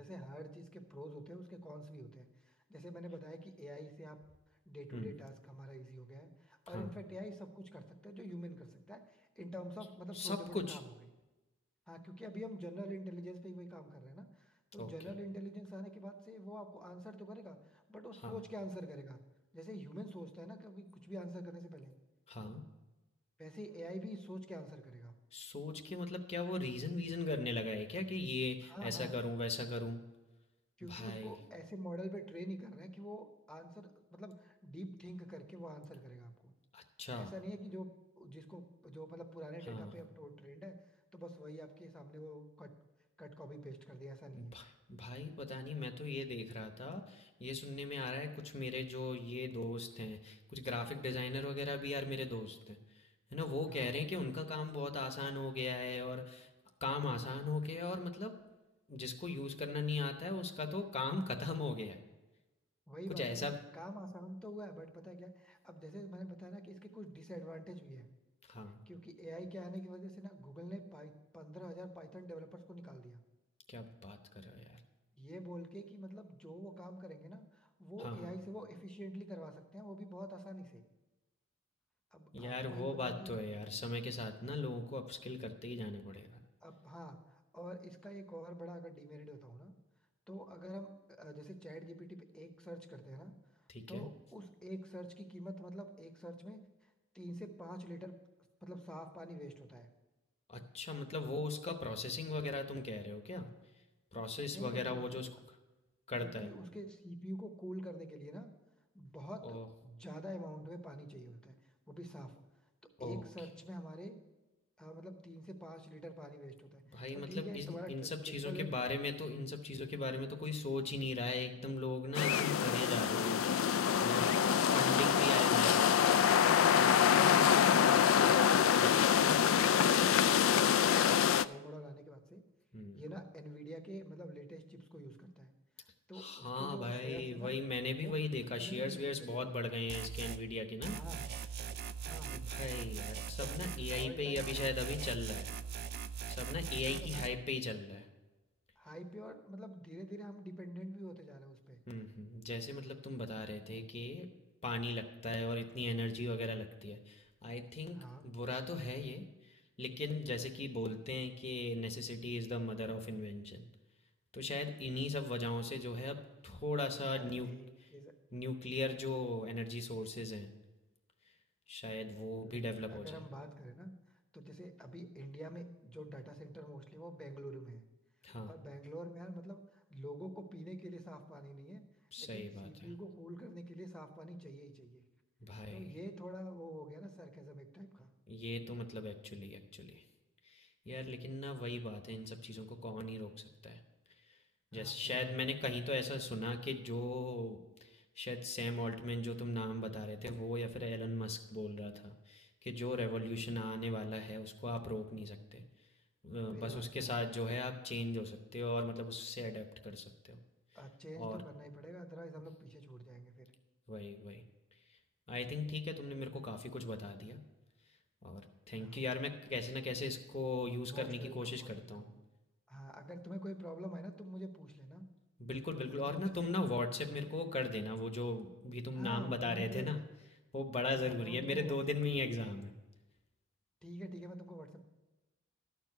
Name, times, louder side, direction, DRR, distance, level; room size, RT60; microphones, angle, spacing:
voice 1, 0.0-4.2 4.7-11.1 11.9-19.2 19.5-21.9 23.4-25.1 28.7-29.2 30.8-36.5 37.2-37.9 38.2-40.8 41.1-42.7 43.2-44.6 53.7-54.0 62.9-68.1 68.9-73.2 75.2-80.8 82.1-83.7 86.6-89.7 90.3-93.4 93.9-96.9 97.1-98.2 98.6-99.9 104.5-105.1 106.2-108.5 108.9-112.4 113.0-114.2 114.8-118.8 124.5-126.0 127.1-128.2 128.6-132.5 132.9-135.5 136.1-137.6 138.0-138.2 138.5-139.6 140.9-141.3 142.0-142.4 143.9-144.9 146.8-147.2 148.8-151.9 157.9-158.3 166.7-168.1 172.4-174.0 174.3-177.8 178.5-181.8 182.2-185.1 185.7-188.1 194.7-195.5 206.5-207.1 210.7-213.5 218.8-219.1 220.9-222.1 222.7-225.0 225.9-227.2 229.0-229.9 230.9-231.8 232.0-232.1 233.8-234.8, equal, 5° left, 5 dB, 0.9 m, -48 dB
voice 2, 10.1-10.8 14.8-14.9 18.2-18.4 22.3-22.6 25.3-30.0 30.9-31.4 36.7-37.3 39.7-39.9 44.4-52.8 53.3-56.5 56.8-58.3 58.9-62.0 63.2-63.6 68.5-68.8 73.7-74.8 78.0-78.3 82.3-86.4 93.7-94.1 100.5-103.5 104.1-105.3 106.1-106.5 109.4-109.7 113.0-113.2 116.9-124.3 124.7-125.9 128.7-129.0 132.7-133.0 136.1-141.0 142.3-145.5 146.3-148.1 151.9-154.3 154.6-158.0 158.2-163.6 164.3-166.2 166.4-167.5 168.3-170.5 171.7-173.2 178.2-178.5 182.1-182.9 185.4-185.8 188.3-190.0 190.5-193.3 193.6-193.8 194.7-205.6 206.2-210.4 211.2-211.4 213.9-214.4 215.3-217.4 218.2-218.4 218.7-222.1 225.4-230.0 230.5-232.7, left 2 dB, 30° left, 7 dB, 0.8 m, -39 dB
sound 1, 122.2-131.4, left 8 dB, 70° left, 0.3 m, -26 dB
sound 2, 139.9-140.4 140.8-144.1 144.4-147.3, right 7 dB, 50° right, 0.4 m, -41 dB
12.5 x 4.7 x 8.0 m, 1.1 s
head